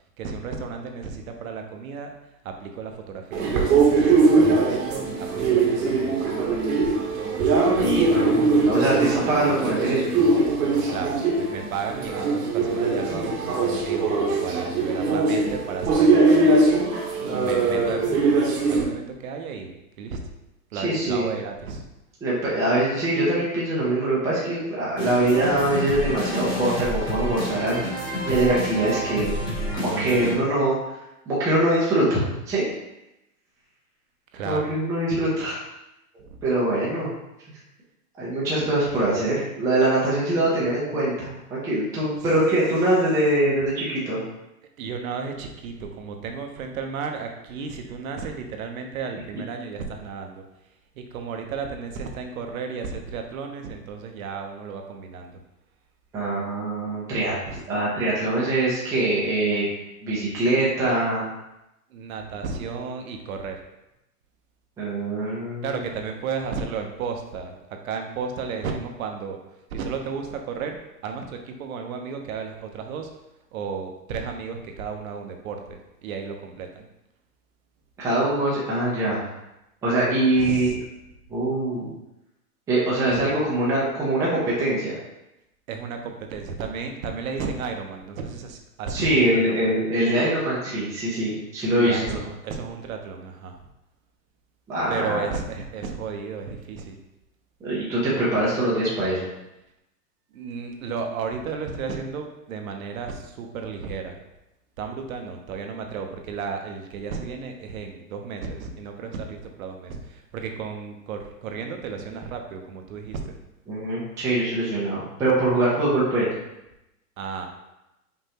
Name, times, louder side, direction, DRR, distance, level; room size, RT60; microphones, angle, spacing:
voice 1, 0.2-2.1 2.4-6.3 10.9-16.8 17.4-20.2 20.7-21.9 34.3-34.7 36.2-36.4 44.8-50.4 51.0-55.4 57.5-57.6 61.9-63.6 65.6-69.4 69.7-73.1 73.5-76.9 80.4-80.8 85.7-89.8 91.8-93.5 94.9-97.0 100.3-104.2 104.8-113.4 117.2-117.5, right 5 dB, 60° right, 4 dB, 0.8 m, -33 dB
sound 1, 3.3-18.8, right 3 dB, 75° right, 1.2 m, -21 dB
voice 2, 7.8-10.1 17.2-18.3 20.7-21.4 22.2-27.8 28.3-29.4 29.7-30.8 31.3-32.7 34.4-35.6 36.4-37.1 38.2-44.2 56.1-59.7 60.0-61.3 64.8-65.7 78.0-79.2 79.8-80.7 81.3-81.9 82.7-84.9 88.9-92.2 94.7-95.2 97.6-99.3 113.7-116.3, right 1 dB, 5° right, -7 dB, 0.5 m, -23 dB
sound 2, 25.0-30.4, equal, 10° left, 0.9 m, -29 dB
5.4 x 2.6 x 2.8 m, 0.90 s
hypercardioid pair, 140°, 47 cm